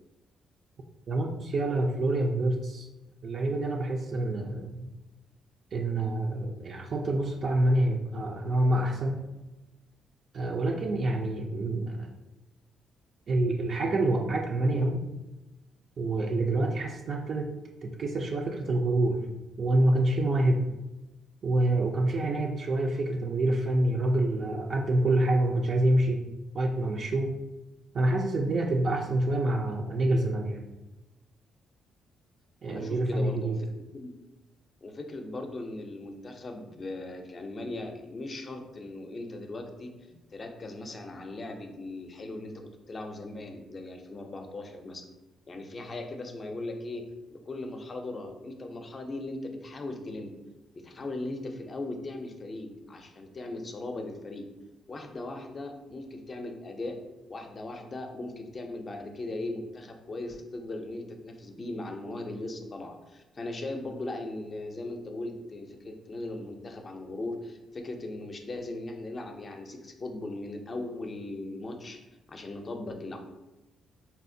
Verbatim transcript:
لا مارسيالا، فلوريان فيرتس، اللعيبه دي انا بحس ان ان يعني خط النص بتاع المانيا هيبقى نوعا ما احسن. آه، ولكن يعني ال- الحاجه اللي وقعت المانيا قوي، واللي دلوقتي حاسس انها ابتدت تتكسر شويه، فكره الغرور، وان ما كانش فيه مواهب، و- وكان في عناد شويه في فكره المدير الفني. الراجل آه، قدم كل حاجه وما كانش عايز يمشي لغايه ما مشوه. انا حاسس الدنيا هتبقى احسن شويه مع نيجلسمان يعني، يعني المدير بشوف كده الفني برضه. الجديد. وفكرة برضو إن المنتخب آه، كألمانيا مش شرط إنه أنت دلوقتي تركز مثلا على اللعب الحلو اللي أنت كنت بتلعبه زمان زي ألفين وأربعتاشر مثلا. يعني في حاجة كده اسمها يقول لك إيه، لكل مرحلة دورها. أنت المرحلة دي اللي أنت بتحاول تلم، بتحاول إن أنت في الأول تعمل فريق عشان تعمل صلابة للفريق. واحدة واحدة ممكن تعمل أداء، واحدة واحدة ممكن تعمل بعد كده إيه منتخب كويس تقدر إن أنت تنافس بيه مع المواهب اللي لسه طالعة. فانا شايف برضو لا، ان زي ما انت قلت فكره تنازل المنتخب عن الغرور، فكره انه مش لازم ان احنا نلعب يعني سكس فوتبول من اول ماتش عشان نطبق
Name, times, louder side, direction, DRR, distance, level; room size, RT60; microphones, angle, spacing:
voice 1, 1.1-2.9 3.2-4.9 5.7-9.3 10.3-12.1 13.3-15.0 16.0-17.5 17.8-19.2 19.6-20.6 21.4-26.3 26.5-27.4 27.9-30.6 32.6-33.6, right 1 dB, 50° right, 1 dB, 0.3 m, -27 dB
voice 2, 32.6-33.7 33.9-34.1 34.8-42.5 42.9-45.1 45.5-50.3 50.7-54.5 54.9-57.0 57.3-72.0 72.3-73.2, left 2 dB, 35° left, 4 dB, 0.5 m, -38 dB
4.0 x 2.1 x 2.6 m, 1.0 s
cardioid pair, 90°, 0 cm